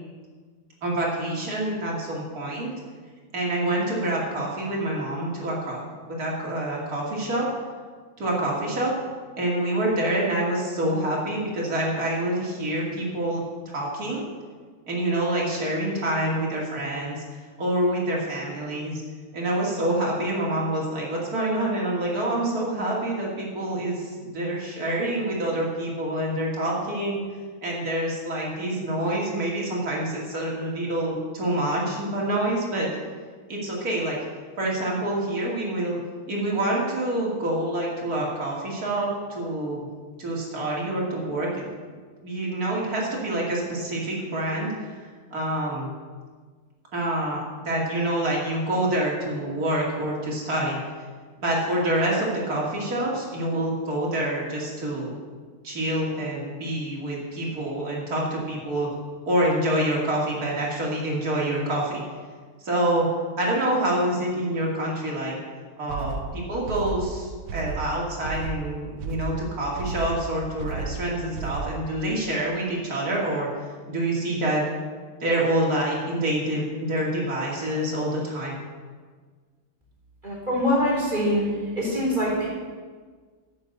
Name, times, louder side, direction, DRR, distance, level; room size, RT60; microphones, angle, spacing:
voice 1, 0.8-2.7 3.3-7.5 8.2-8.9 9.4-14.2 14.9-19.0 19.3-27.2 27.6-32.9 33.5-34.2 34.6-36.0 36.3-39.9 40.2-41.7 42.2-44.9 45.3-45.9 46.9-50.8 51.4-55.1 55.6-58.9 59.2-62.0 62.6-63.1 63.4-65.4 65.8-73.5 73.9-74.6 75.2-78.6, right 1 dB, 40° right, -4 dB, 3.0 m, -27 dB
sound 1, 65.9-72.0, right 4 dB, 60° right, 1.3 m, -33 dB
voice 2, 80.2-81.4 81.8-82.5, equal, 20° right, -5 dB, 4.0 m, -23 dB
9.6 x 7.0 x 8.0 m, 1.5 s
omnidirectional pair, 2.4 m